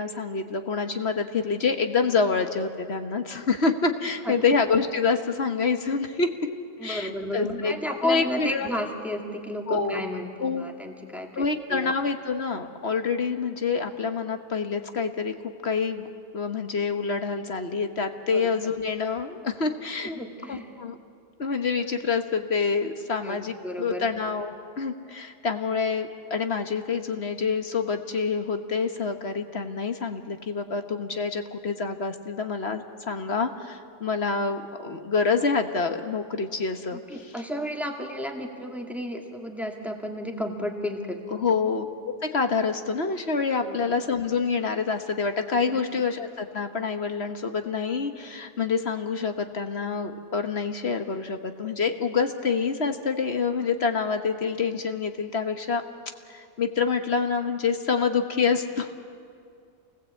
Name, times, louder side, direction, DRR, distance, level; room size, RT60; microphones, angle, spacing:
voice 1, 0.0-6.3 6.8-7.7 8.0-8.7 9.7-10.0 10.4-10.7 11.4-15.3 15.6-16.1 16.3-20.2 20.5-20.9 21.4-37.0 41.3-55.8 56.3-59.0, left 5 dB, 40° left, 6 dB, 1.3 m, -27 dB
voice 2, 4.0-4.4 6.8-11.9 18.3-18.5 20.0-20.7 23.2-24.1 36.9-41.5 43.6-43.8 45.7-45.8, equal, ahead, 2 dB, 2.1 m, -33 dB
28.5 x 19.0 x 8.3 m, 2.4 s
omnidirectional pair, 1.8 m